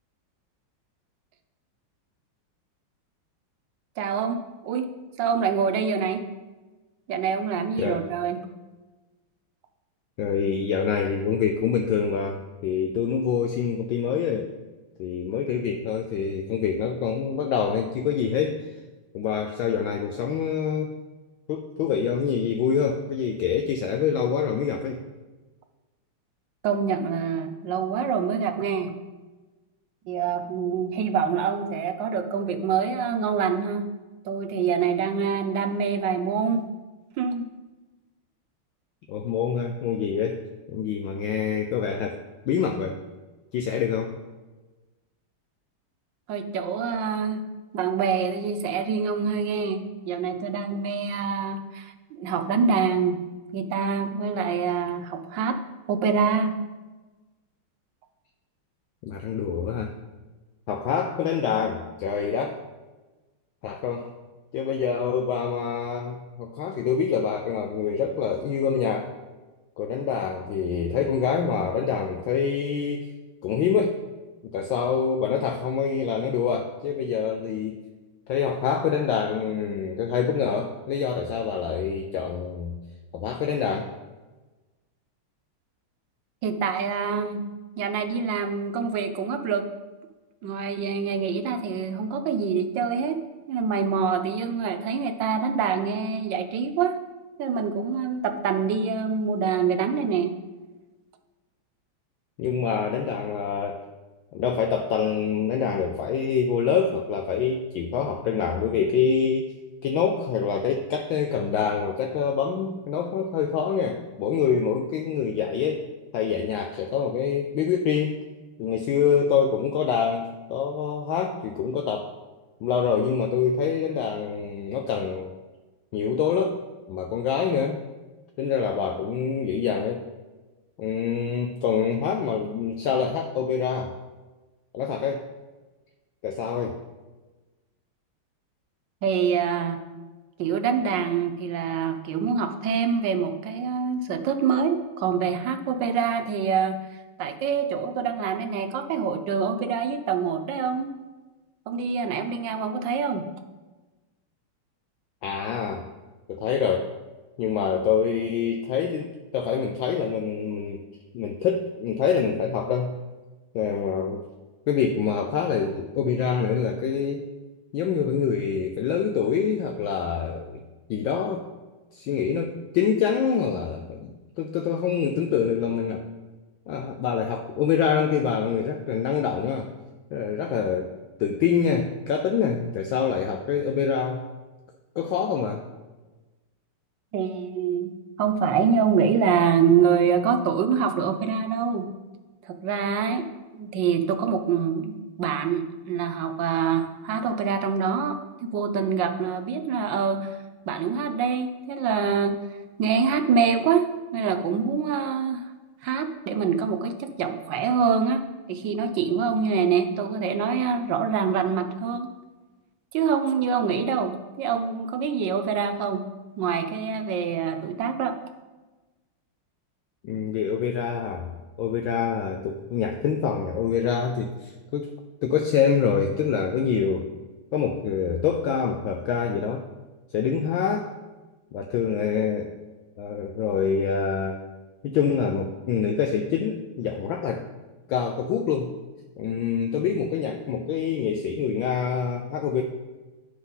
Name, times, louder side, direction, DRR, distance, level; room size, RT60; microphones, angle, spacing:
voice 1, 4.0-4.4 4.6-4.9 5.2-6.2 7.1-8.4 26.6-28.9 30.1-33.8 34.3-36.6 37.2-37.4 46.3-47.4 47.7-53.2 53.5-55.6 55.9-56.6 86.4-87.5 87.8-89.7 90.4-93.2 93.5-97.0 97.4-100.4 139.0-139.8 140.4-146.8 147.2-150.9 151.7-153.3 187.1-191.9 192.4-193.3 193.5-200.4 200.7-202.4 202.8-203.9 204.1-205.4 205.8-208.2 208.5-212.1 212.9-216.1 216.4-218.2, right 6 dB, 70° right, 7 dB, 1.1 m, -25 dB
voice 2, 10.2-14.5 15.0-18.6 19.1-21.0 21.5-25.0 39.1-40.4 40.7-43.0 43.5-44.1 59.0-59.9 60.7-62.6 63.6-64.1 64.5-69.1 69.8-73.1 73.4-74.0 74.4-77.8 78.3-82.8 83.1-83.9 102.4-103.8 104.3-109.5 109.8-115.8 116.1-118.2 118.6-122.1 122.6-125.3 125.9-126.6 126.9-127.8 128.4-130.1 130.8-134.0 134.7-135.3 136.2-136.8 155.2-155.8 156.3-156.9 157.4-160.8 161.1-162.9 163.5-164.2 164.7-167.3 167.7-170.6 170.9-171.5 171.9-176.1 176.7-179.7 180.1-180.9 181.2-184.3 185.0-185.6 220.0-221.3 221.6-224.9 225.2-227.1 227.5-229.6 230.1-230.9 231.5-232.5 233.0-234.4 234.8-237.4 237.9-238.7 239.2-242.6, left 7 dB, 75° left, 4 dB, 1.2 m, -26 dB
9.8 x 3.8 x 5.5 m, 1.2 s
omnidirectional pair, 2.4 m